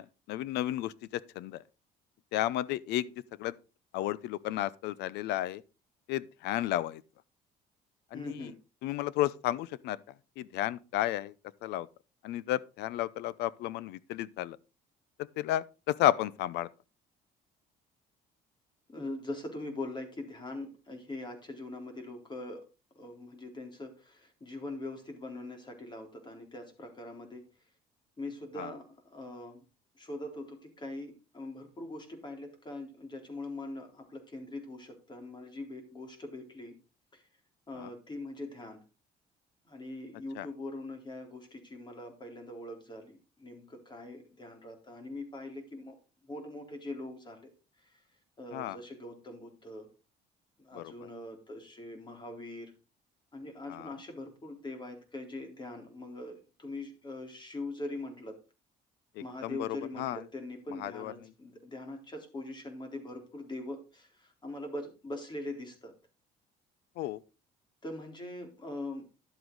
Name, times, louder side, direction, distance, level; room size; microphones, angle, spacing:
voice 1, 0.0-1.6 2.3-3.1 3.4-3.6 3.9-5.6 6.1-7.0 8.1-8.4 8.8-10.0 10.4-11.3 11.6-11.9 12.2-14.6 15.4-16.7 28.6-28.7 37.8-37.9 40.4-40.5 48.5-48.8 50.7-50.9 53.7-53.9 59.4-59.7 60.0-60.2 60.8-61.1 67.0-67.2, left 14 dB, 85° left, 0.6 m, -32 dB
voice 2, 8.1-8.5 18.9-22.7 23.0-27.5 28.2-29.6 30.0-36.8 37.1-37.2 37.7-38.8 39.7-46.0 46.3-47.5 47.8-48.0 48.4-49.9 50.6-52.7 53.3-58.4 59.2-65.9 67.8-69.0, left 2 dB, 25° left, 3.8 m, -42 dB
11.5 x 8.0 x 4.0 m
cardioid pair, 110°, 17 cm